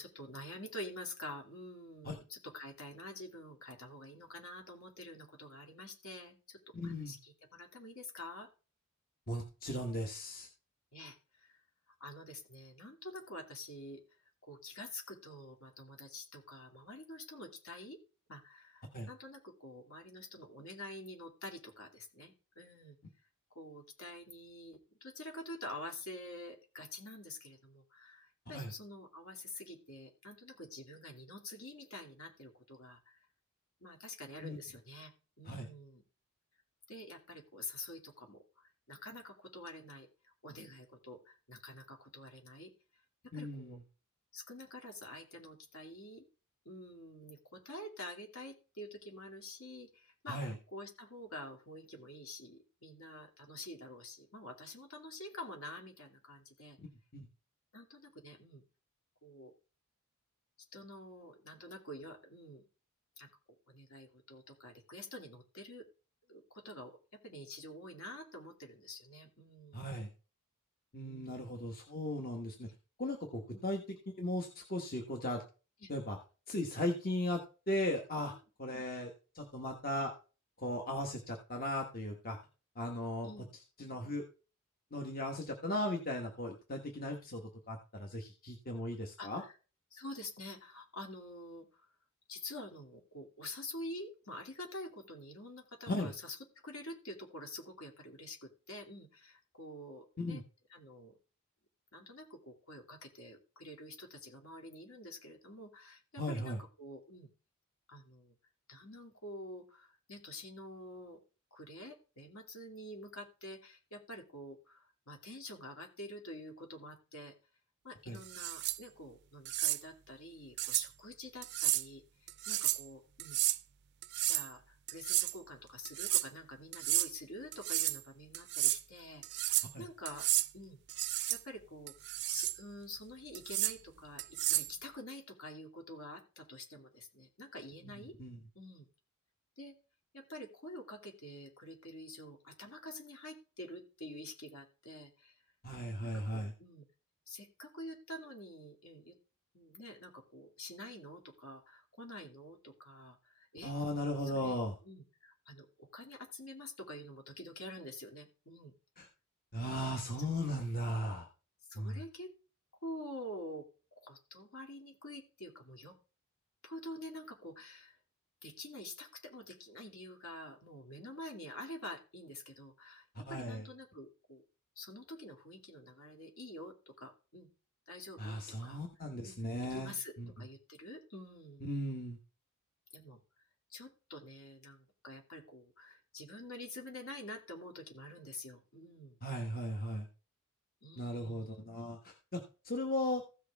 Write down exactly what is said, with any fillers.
ちょっと悩みと言いますか、うーん、はい。ちょっと変えたいな、自分を変えた方がいいのかなと思ってるようなことがありまして、ちょっとおうん。話聞いてもらってもいいですか？もちろんです。ええ。あのですね、なんとなく私、こう気が付くと、まあ、友達とか周りの人の期待、まあ、はい。なんとなくこう周りの人のお願いに乗ったりとかですね、うん、うん。こう期待にどちらかというと合わせがちなんですけれども、やっぱりはい。その合わせすぎて、なんとなく自分が二の次みたいになってることが、まあ確かにあるんですうん。よね。うはい。ん。で、やっぱりこう誘いとかもなかなか断れない、お願い事、なかなか断れない。やっうぱりこう、ん。少なからず相手の期待、うん、に応えてあげたいっていう時もあるし、まあ、はい。こうした方が雰囲気もいいし、みんな楽しいだろうし、まあ私も楽しいかもな、みたいな感じで、うんうん。なんとなくね、うん、こう、人のなんとなくようん、なんかこうお願い事とかリクエストに乗ってることが、やっぱり日常多いなと思ってるんですよね。うん。はい。ううん、なるほん。ど、そうなんですね。こうなんかこう具うん。体的にもう少しこうじゃあ、え、例えば、つい最近あって、あ、これちょっとまた、こう合わせちゃったなというか、あの、こっうん。ちのふノリに合わせちゃったなみたいなこう具体的なエピソードとかあったらぜひ聞いてもいいですあ、か？そうですね。あの、実はあの、こう、お誘い、まあ、ありがたいことにいろんな方が誘はい。ってくれるっていうところはすごくやっぱり嬉しくって、うん、こう、ね、うん。あの、なんとなくこう声をかけてくれる人たちが周りにいるんですけれども、やっぱりなんかはいはい。こう、うん、あの、だんだんこう、ね、年の暮れ、年末に向かって、やっぱりこう、まあ、テンションが上がっているということもあって、まあ、いはい。ろんなね、こう飲み会だったり、こう食事だったり、なんかこう、うん、じゃあプレゼント交換とかするとか、なんかみんなで用意するとかいうような場面があったりして、はい。なんか、うん、やっぱりこう、すうん、その日行けないとか、いまあ、行きたくないとかいうことがあったとしてもですね、なんか言えうんないうん。うん。で、やっぱり声をかけてくれてる以上、頭数に入ってるっていう意識があって、はいなんかはいはい。こう、うん、せっかく言ったのに、え、ゆうんね、なんかこう「しないの？」とか「来ないの？」とか「え、ああ、なるほそれ、うど。ん、あの、お金集めます」とかいうのも時々あるんですよね。うん。ああ、そうなんだ。うん。それ結構断りにくいっていうか、もうよっぽどね、なんかこう、できない、したくてもできない理由がもう目の前にあればいいんですけど、やっぱりなんとはい。なくこう、その時の雰囲気の流れで「いいよ」とか、「うん、大丈夫」ああ、そとか、うなんで「うん、す行きまね。す」とかうん。言ってる。ううん。ん。でも、ちょっとね、なんかやっぱりこう、自分のリズムでないなって思う時もあるんですよ。うん。はいはいはい。うなるほどん。な。いや、それは、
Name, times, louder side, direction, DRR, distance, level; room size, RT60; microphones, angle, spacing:
voice 1, 0.0-8.5 10.9-11.6 12.0-14.0 14.4-18.0 18.3-23.0 23.5-33.2 33.8-35.1 35.4-36.0 36.9-42.7 43.3-43.8 44.3-46.3 46.6-56.8 57.7-58.6 59.2-59.5 60.7-62.6 63.2-63.3 63.7-65.9 66.3-67.0 67.2-69.9 71.0-71.5 73.5-73.6 75.8-75.9 78.3-78.4 83.2-83.5 89.2-89.6 89.9-91.9 92.3-96.4 96.6-100.4 100.7-101.2 101.9-107.3 107.9-108.4 108.7-111.2 111.5-117.3 117.8-122.0 122.5-123.4 124.2-130.3 130.5-130.8 131.3-131.9 132.3-138.1 138.5-138.9 139.6-139.7 140.1-145.4 146.0-146.8 147.3-149.2 149.5-153.7 154.2-158.7 160.3-160.6 161.7-162.3 162.8-163.6 163.9-166.0 166.6-168.0 168.4-174.4 174.8-177.5 177.9-178.8 179.2-179.3 179.7-181.7 182.9-183.2 183.7-189.2 190.8-191.6, left 1 dB, 70° left, 3 dB, 2.7 m, -48 dB
voice 2, 6.7-7.1 9.3-10.5 18.9-19.1 28.5-28.7 34.4-34.6 35.5-35.7 43.3-43.8 50.3-50.5 57.1-57.2 69.7-70.1 70.9-72.7 73.0-73.8 74.2-75.4 75.9-76.2 76.5-77.4 77.7-79.1 79.3-80.1 80.6-82.4 82.7-83.3 83.8-84.2 84.9-89.4 95.9-96.1 100.2-100.4 106.2-106.6 118.1-118.2 129.7-129.8 137.8-138.4 145.6-146.5 153.6-154.7 159.0-159.1 159.5-161.3 161.7-162.0 173.3-173.6 178.2-180.3 181.6-182.2 189.2-190.1 191.0-193.2, left 1 dB, 45° left, 2 dB, 1.4 m, -37 dB
sound 1, 118.3-118.8 119.4-119.8 120.6-120.9 121.4-121.8 122.3-122.8 123.2-123.6 124.0-124.5 124.9-125.4 125.8-126.3 126.7-127.1 127.5-128.0 128.3-128.8 129.2-129.7 130.0-130.5 130.9-131.4 131.9-132.6 133.3-133.7 134.2-134.7, right 17 dB, 50° right, 0.4 m, -32 dB
15.5 x 6.3 x 3.6 m, 0.34 s
head